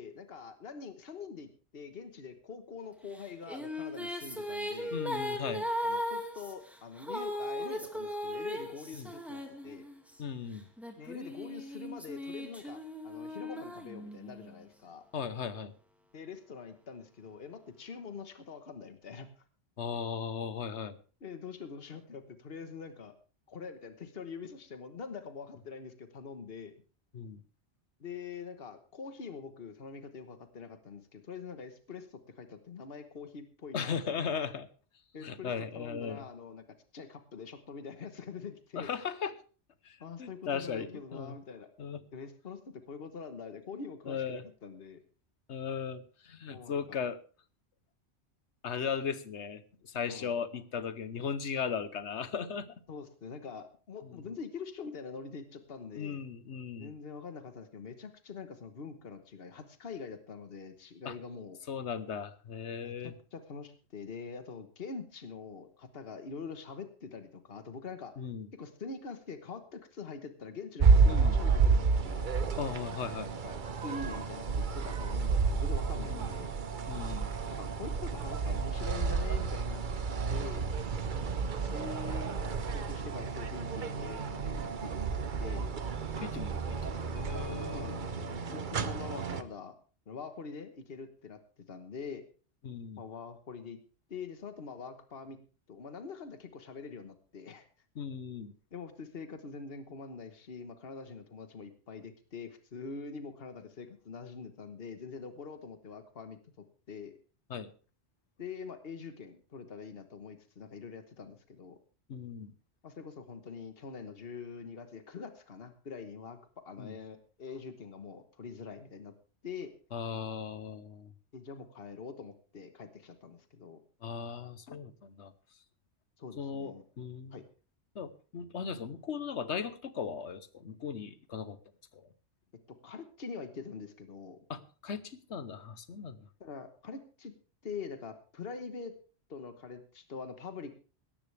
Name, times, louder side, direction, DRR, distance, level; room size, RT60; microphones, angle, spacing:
voice 1, 0.0-5.0 5.8-9.9 11.0-15.0 16.1-19.3 21.2-23.1 23.5-26.7 28.0-34.2 35.1-36.6 36.9-38.9 40.0-41.7 42.1-42.6 42.9-45.0 46.5-47.0 50.1-50.9 52.9-56.2 56.8-61.6 62.8-68.1 68.5-72.3 73.3-76.5 77.5-79.8 80.3-80.7 81.7-85.1 85.4-85.7 87.7-88.1 88.5-89.8 90.1-91.4 91.7-92.2 92.9-93.8 94.1-95.4 95.7-97.7 98.7-107.1 108.4-111.8 112.8-119.1 119.4-119.7 121.3-123.8 126.2-126.8 127.3-127.4 132.8-134.4 136.4-137.3 137.6-138.9 139.3-140.7, left 5 dB, 60° left, 9 dB, 1.5 m, -44 dB
sound 1, 3.2-10.2 10.8-14.5, left 1 dB, ahead, 2.1 m, -38 dB
voice 2, 4.9-5.7 8.9-9.1 10.2-10.7 15.1-15.7 19.8-21.0 27.1-27.4 33.7-34.7 35.2-36.2 38.7-39.3 39.8-41.3 41.8-42.0 44.1-44.4 45.5-47.2 48.6-52.7 54.1-54.2 56.0-56.9 61.0-61.2 61.7-63.1 68.2-68.5 71.1-71.3 72.6-73.3 76.0-76.3 76.9-77.3 86.2-88.0 92.6-93.0 98.0-98.5 107.5-107.7 112.1-112.5 116.8-117.0 119.9-121.1 124.0-125.3 126.4-127.4 127.9-131.6 131.9-132.1 134.5-136.3, left 6 dB, 85° left, 13 dB, 1.3 m, -37 dB
sound 2, 70.8-89.4, right 5 dB, 50° right, 1.0 m, -30 dB
17.5 x 13.5 x 3.4 m, 0.37 s
omnidirectional pair, 1.1 m